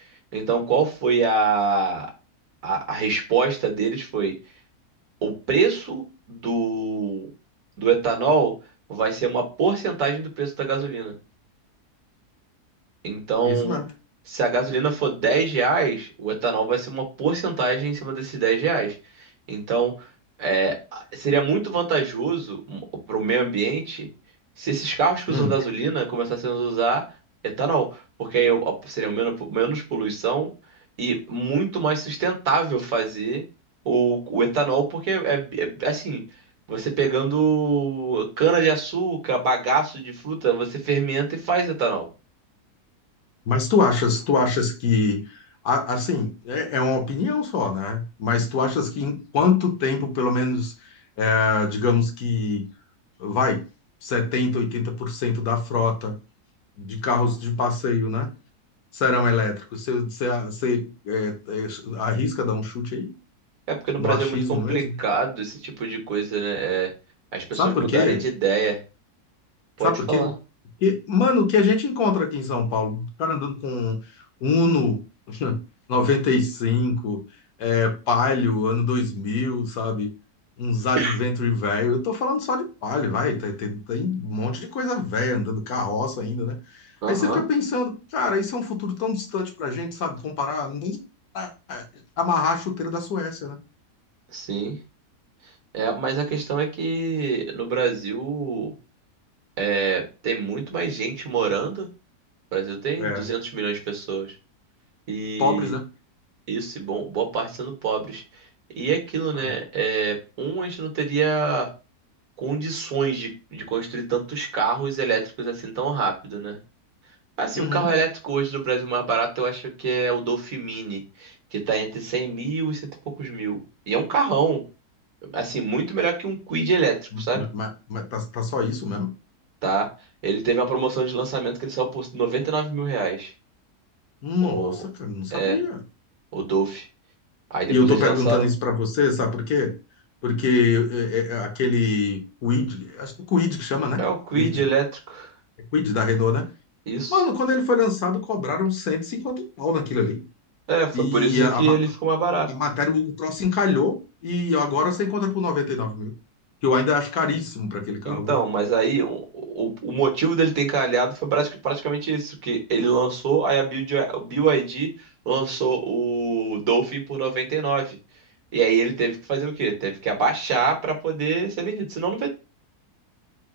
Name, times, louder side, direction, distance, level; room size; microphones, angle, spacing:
voice 1, 0.3-2.1 2.6-4.3 5.2-7.3 7.8-8.6 8.9-11.1 13.0-13.8 14.3-18.9 19.5-20.1 20.4-24.1 24.6-27.0 27.4-30.5 31.0-33.4 33.8-36.2 36.7-42.1 63.7-66.9 67.3-68.8 69.8-70.3 81.0-81.2 87.0-87.4 94.3-94.8 95.7-98.7 99.6-101.9 102.5-104.3 105.1-105.7 106.5-108.2 108.8-111.7 112.4-116.6 117.4-122.9 123.2-123.6 123.9-124.6 125.2-127.4 129.6-129.9 130.2-133.3 134.4-134.8 135.3-135.6 136.3-136.9 137.5-138.4 144.0-145.3 146.9-147.2 150.7-152.5 158.0-164.9 165.2-168.0 168.5-172.3, right 5 dB, 60° right, 1.5 m, -24 dB
voice 2, 13.4-13.9 25.3-25.5 43.5-45.4 45.6-52.6 53.2-53.6 54.0-56.2 56.8-58.3 58.9-63.1 64.0-65.0 67.6-68.2 69.8-70.3 70.8-74.0 74.4-75.0 75.3-75.6 75.9-77.2 77.6-80.1 80.6-91.0 91.3-91.8 92.2-93.6 103.0-103.2 105.4-105.9 109.4-109.5 117.6-117.9 127.1-129.1 134.2-135.8 137.7-139.7 140.2-144.0 144.3-144.6 145.7-146.5 147.1-150.2 150.9-151.7 152.5-154.0 154.2-156.1 156.6-158.4, left 4 dB, 70° left, 1.3 m, -24 dB
4.6 x 2.2 x 3.7 m
omnidirectional pair, 1.7 m